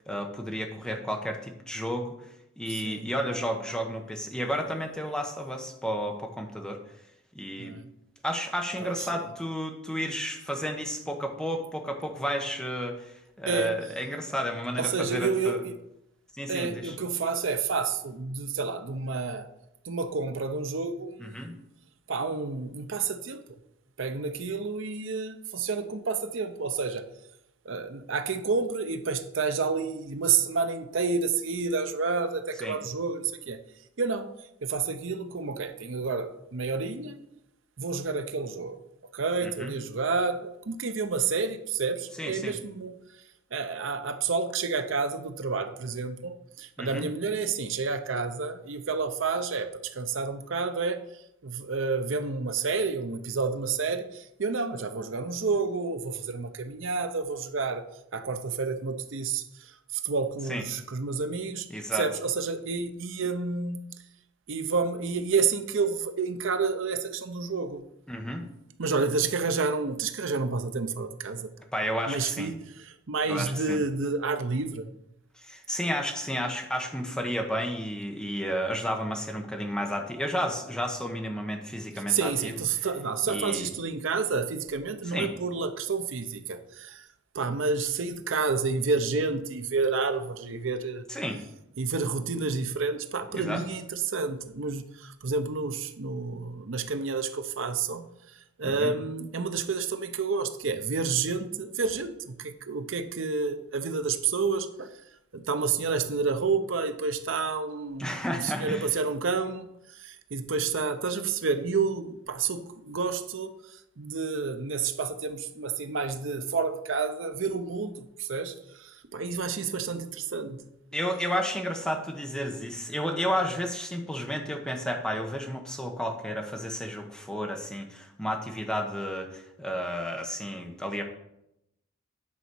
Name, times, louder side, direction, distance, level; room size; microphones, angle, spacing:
voice 1, 0.0-6.8 7.3-7.8 8.2-15.6 16.3-17.0 21.2-21.6 32.6-32.8 39.4-39.8 42.2-42.5 46.8-47.1 60.5-60.6 61.7-62.1 68.1-68.5 71.7-72.5 73.3-73.8 75.4-82.9 83.2-83.7 85.1-85.3 91.1-91.4 93.3-93.6 98.6-98.9 108.0-108.9 120.9-131.0, equal, 5° left, 1.0 m, -32 dB
voice 2, 2.7-3.1 7.6-7.9 8.8-8.9 13.5-13.7 14.8-15.7 16.5-19.5 19.9-21.5 22.1-23.4 24.0-27.1 27.6-33.6 34.0-34.3 34.6-37.2 37.8-38.8 39.1-42.9 43.5-51.0 51.4-57.9 58.1-63.8 64.5-67.8 68.8-71.5 72.1-74.9 82.1-87.0 87.3-91.0 91.8-98.0 98.6-104.9 105.3-109.7 110.0-113.5 114.0-120.6, right 4 dB, 70° right, 0.7 m, -30 dB
9.6 x 4.0 x 6.1 m
head